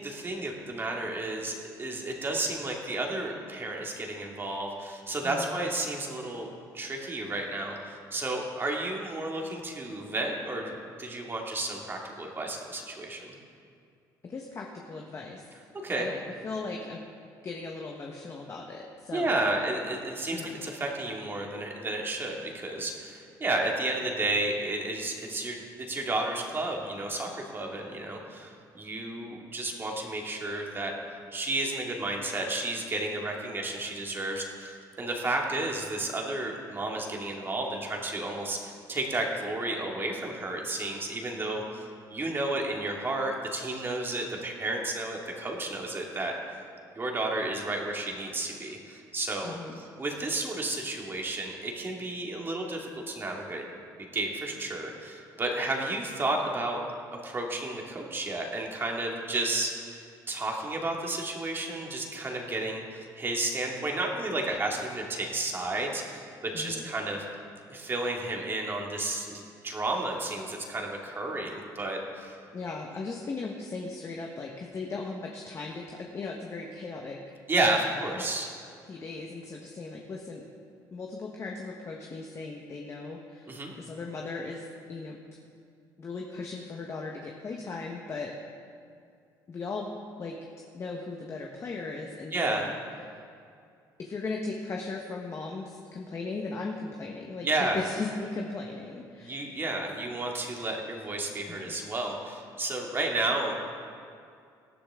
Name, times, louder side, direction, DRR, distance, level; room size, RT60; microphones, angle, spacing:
voice 1, 0.0-13.3 15.8-16.1 19.1-30.9 31.3-46.3 47.0-49.6 50.0-53.6 54.1-56.8 57.2-67.3 67.7-72.4 77.5-78.5 83.5-83.7 92.3-92.7 97.4-97.8 99.2-103.5, right 2 dB, 30° right, 0 dB, 2.2 m, -32 dB
voice 2, 5.2-5.6 14.2-15.5 15.8-17.0 17.4-19.4 20.3-20.7 49.4-49.8 66.5-66.9 72.5-77.2 77.9-78.2 78.9-80.5 80.9-85.2 86.0-88.3 89.5-89.9 90.2-90.4 90.7-92.7 93.1-93.2 94.0-99.3 101.5-101.7, left 3 dB, 35° left, 0 dB, 1.2 m, -38 dB
18.5 x 11.5 x 3.7 m, 2.3 s
cardioid pair, 100°, 8 cm